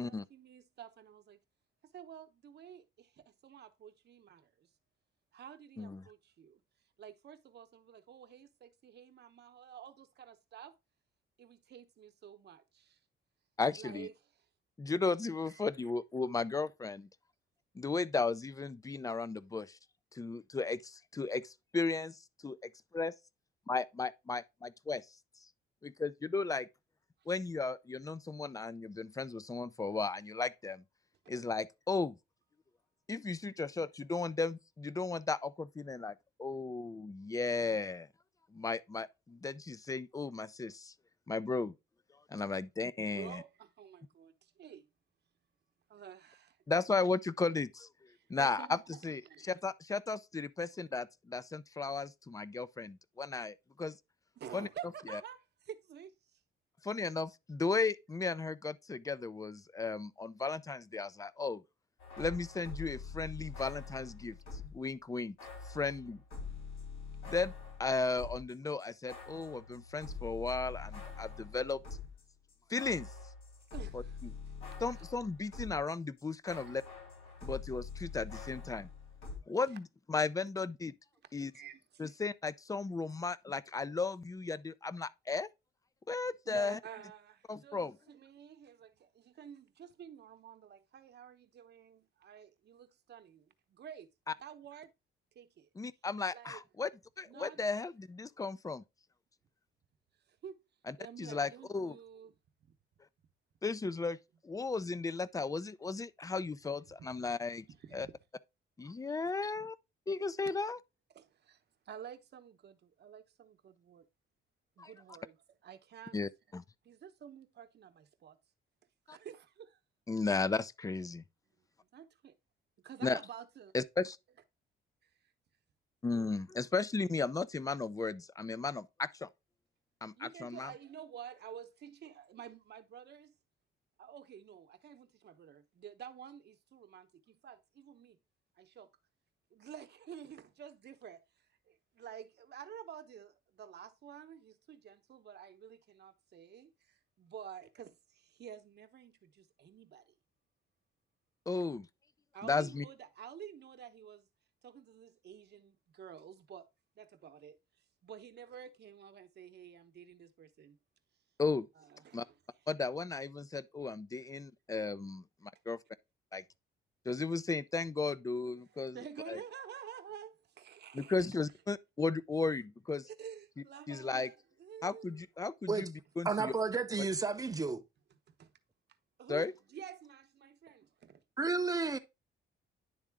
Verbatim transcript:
Mm. asking me stuff, and I was like, I said, well, the way someone approached me matters. How did he Mm. approach you? Like, first of all, some people like, oh, hey, sexy, hey, mama, all those kind of stuff irritates me so much. Actually, Like, do you know what's even funny with, with my girlfriend? The way that I was even being around the bush to to ex to experience to express my my my my twist, because you know, like when you are you're known someone and you've been friends with someone for a while and you like them, it's like, oh, if you shoot your shot, you don't want them, you don't want that awkward feeling like, oh yeah, my my. Then she's saying, oh my sis, my bro, and I'm like, damn. bro, oh my god, hey. Uh, That's why what you call it. Nah, I have to say, shout out, shout out to the person that that sent flowers to my girlfriend when I because funny enough, yeah, it's like, funny enough, the way me and her got together was um on Valentine's Day. I was like, oh, let me send you a friendly Valentine's gift. Wink, wink, friendly. Then uh on the note, I said, oh, we've been friends for a while and I've developed feelings for you. Some some beating around the bush kind of left, but it was cute at the same time. What my vendor did is to say like some romance, like I love you. You're the, I'm like, eh, where the heck did it uh, come so from? to me, he's like, you can just be normal and be like, hi, how are you doing? I, you look stunning. Great. I, That word, take it. me, I'm like, ah, Like, what, where, where not, the hell did this come from? And then then be she's like, like, don't oh, do, then she was like, what was in the letter? Was it was it how you felt? And I'm like, uh, yeah, you can say that. I like some good, I like some good word, good words. I can't, Yeah. is there someone parking at my spot? Nah, that's crazy. That's it. Because I'm Nah, about to, especially, mm, especially me. I'm not a man of words. I'm a man of action. I'm you can action tell, man. you know what? I was teaching my, my brothers. uh, Okay, no, I can't even teach my brother. The, that one is too romantic. In fact, even me, I shock. Like, it's just different. Like, I don't know about the the last one. He's too gentle, but I really cannot say. But because he has never introduced anybody. Oh, I that's only me. know that I only know that he was talking to these Asian girls, but that's about it. But he never came up and say, "Hey, I'm dating this person." Oh, Uh, my, my mother. When I even said, "Oh, I'm dating um my girlfriend," like she was even saying, "Thank God, though," because thank God. like because she was even wor- worried because she, she's like, how could you how could you Wait, be going to your unapologetic, you sabi Joe? Who? sorry? Yes, Max, my friend. Really?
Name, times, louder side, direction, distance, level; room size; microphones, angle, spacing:
voice 1, 0.0-1.4 1.9-4.7 5.3-6.6 7.0-10.7 11.4-13.0 13.8-14.3 15.5-15.9 16.4-16.5 42.6-42.7 43.1-44.9 45.9-46.8 48.1-49.5 50.6-50.7 54.4-56.4 65.8-66.0 73.7-74.3 74.9-75.0 76.5-76.8 79.7-79.8 81.2-82.2 83.1-83.2 86.4-94.1 94.3-94.9 95.3-95.7 96.3-96.6 97.2-97.6 100.4-100.6 101.0-102.3 102.6-102.7 106.3-106.4 106.7-107.2 107.7-108.2 109.1-109.2 110.4-110.5 111.1-114.1 114.8-115.4 115.6-116.2 116.8-118.4 119.1-119.8 121.6-121.7 121.9-122.3 122.8-123.7 125.0-125.1 130.2-133.3 134.0-138.2 138.6-138.9 139.5-141.2 141.6-150.1 151.6-151.7 152.3-154.3 154.6-156.7 157.0-157.6 158.0-160.8 161.8-162.7 168.6-171.5 173.0-175.2 178.3-178.5 179.2-181.2, right 9 dB, 55° right, 0.9 m, -51 dB
voice 2, 13.6-14.1 14.8-17.1 17.8-19.8 20.2-22.2 22.4-22.6 22.9-23.1 23.7-25.0 25.8-26.7 27.3-30.8 31.3-32.1 33.1-38.1 38.5-40.9 41.3-41.7 42.3-43.4 46.7-47.9 48.3-48.8 49.0-54.0 54.5-54.7 56.8-61.6 62.2-64.4 64.6-65.4 65.7-66.2 67.3-67.5 67.8-71.8 72.7-73.1 73.9-74.0 74.8-76.8 77.4-78.9 79.5-80.9 81.3-81.5 82.0-85.5 86.1-86.8 87.5-87.9 95.8-96.9 97.2-98.8 100.9-102.0 103.6-104.2 104.4-107.6 107.9-108.1 108.8-109.7 110.1-110.8 114.8-114.9 116.1-116.6 119.1-119.2 120.1-121.2 123.0-123.2 123.7-124.2 126.0-129.3 130.0-130.7 151.5-151.9 152.4-152.8 161.4-161.7 162.1-162.2 162.7-165.8 166.3-166.4 167.1-169.0 169.3-169.4 170.9-173.0 173.9-174.3 174.8-176.5 179.3-179.5, left 4 dB, 15° left, 0.4 m, -35 dB
sound 1, 62.0-64.8 65.4-68.5 68.8-75.9 76.2-79.4, left 5 dB, 90° left, 3.5 m, -45 dB
voice 3, 176.2-177.8 181.4-182.0, right 4 dB, 20° right, 0.8 m, -32 dB
10.0 x 3.6 x 3.5 m
cardioid pair, 90°, 20 cm